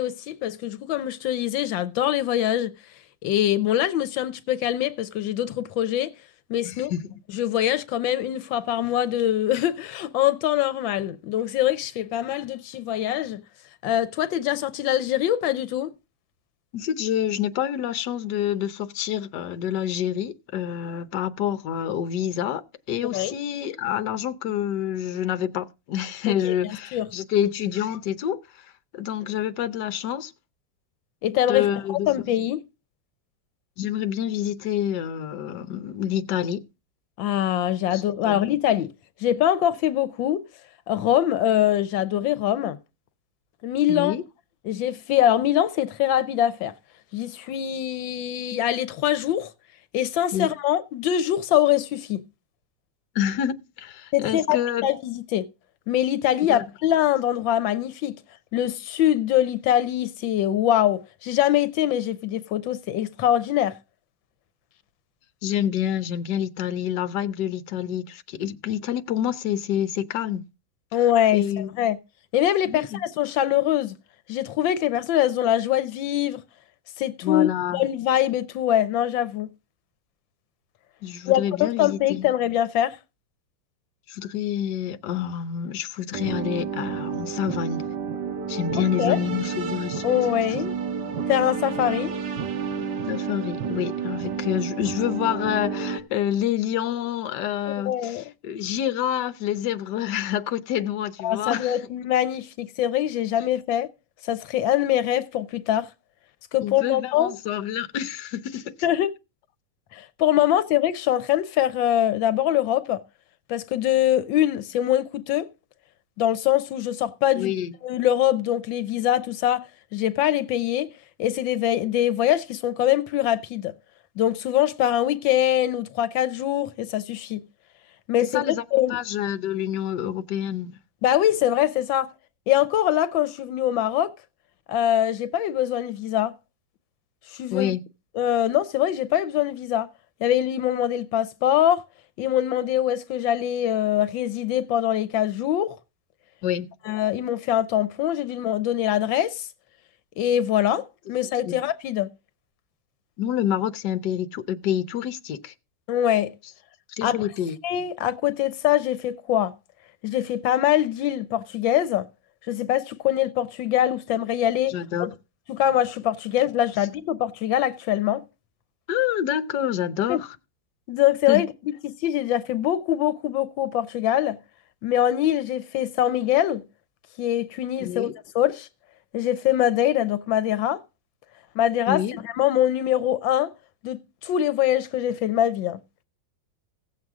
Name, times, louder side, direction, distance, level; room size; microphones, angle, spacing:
voice 1, 0.0-2.7 3.2-6.1 6.5-6.9 7.3-13.4 13.8-15.9 23.0-23.4 26.4-26.5 26.9-27.1 31.2-32.6 37.2-38.9 39.2-40.4 40.9-42.8 43.6-44.2 44.6-46.7 47.1-49.5 49.9-52.2 54.1-55.4 55.9-58.2 58.5-63.8 70.9-72.0 72.3-73.9 74.3-76.4 77.0-79.5 81.3-83.0 88.8-89.2 90.0-90.7 91.3-92.1 97.8-98.2 101.2-103.9 104.2-105.9 106.5-107.3 108.8-109.1 109.9-113.0 113.5-115.5 116.2-117.5 117.8-119.6 119.9-120.9 121.2-123.7 124.2-127.4 128.1-129.0 131.0-132.1 132.5-134.1 134.7-136.3 137.3-137.7 138.2-139.9 140.2-141.8 142.2-145.8 146.9-149.5 150.2-152.1 155.9-156.3 157.0-157.2 157.6-159.5 160.0-162.1 162.5-165.1 165.5-168.2 170.1-170.2 170.9-171.5 171.8-174.4 174.8-176.6 177.2-178.1 178.3-178.7 179.1-180.8 181.5-183.5 183.8-185.8, left 12 dB, 90° left, 1.5 m, -23 dB
voice 2, 6.6-7.2 16.7-28.4 28.9-30.3 31.5-32.1 33.8-36.6 37.9-38.4 43.9-44.2 50.3-50.5 53.1-54.9 56.5-56.6 65.4-70.5 71.3-71.7 72.6-73.0 77.2-77.8 81.0-82.3 84.1-87.8 88.5-90.0 90.6-90.7 93.1-101.8 106.6-108.7 117.4-117.7 128.3-128.6 128.9-130.8 137.5-137.8 146.4-146.7 151.5-151.6 153.2-155.5 156.9-157.6 164.7-165.1 168.9-170.4 171.3-171.5 177.8-178.1 181.9-182.2, left 10 dB, 70° left, 1.4 m, -27 dB
sound 1, 86.1-96.0, right 6 dB, 65° right, 1.8 m, -30 dB
16.5 x 7.5 x 3.6 m
omnidirectional pair, 2.0 m